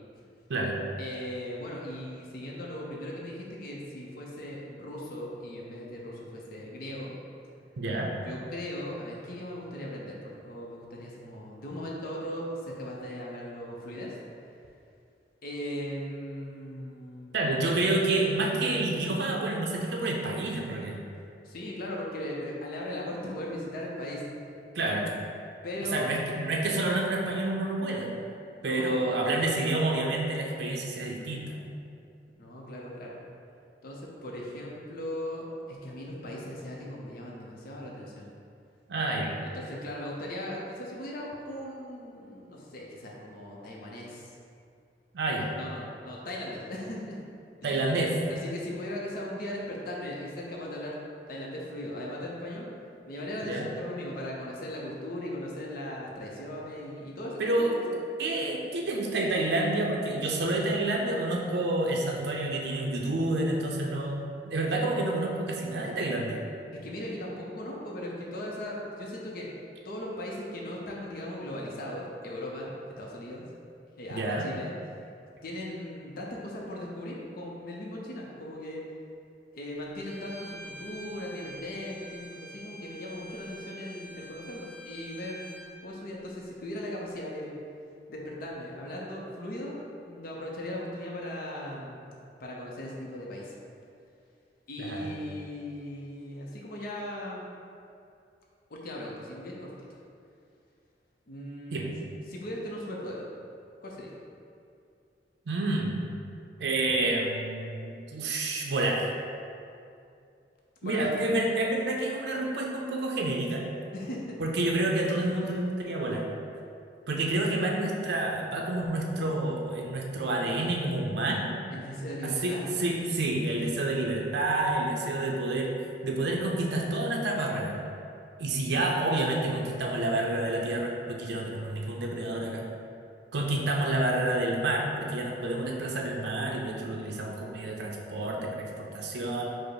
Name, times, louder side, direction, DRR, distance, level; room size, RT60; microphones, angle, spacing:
voice 1, 1.0-7.1 8.2-14.2 15.4-17.5 18.6-18.8 21.4-24.2 25.6-26.1 28.6-29.3 32.3-33.1 33.8-38.3 39.4-44.3 45.3-47.2 47.6-48.0 48.3-51.0 51.3-52.7 53.1-58.0 66.7-69.5 69.8-73.4 74.0-74.7 75.4-78.8 79.5-87.5 88.1-93.6 94.7-97.5 98.7-100.0 101.3-101.9 102.3-103.2 103.8-104.1 110.8-111.0 113.9-114.4 115.4-115.6 121.7-122.7, left 1 dB, 55° left, -3 dB, 0.6 m, -38 dB
voice 2, 7.8-8.1 17.3-21.0 24.7-25.1 25.9-28.1 28.6-31.6 38.9-39.3 45.1-45.5 47.6-48.2 53.4-53.7 57.4-57.7 58.2-64.2 64.5-66.4 74.1-74.5 94.8-95.1 101.7-101.9 105.5-106.0 106.6-109.1 110.8-113.6 114.4-116.2 117.1-121.5 122.2-122.5 122.8-125.7 126.0-127.7 128.4-132.6 133.3-139.4, right 2 dB, 65° right, -1 dB, 0.5 m, -29 dB
Bowed string instrument, 80.0-85.7, equal, 45° right, 0.8 m, -46 dB
4.9 x 2.0 x 4.6 m, 2.5 s
head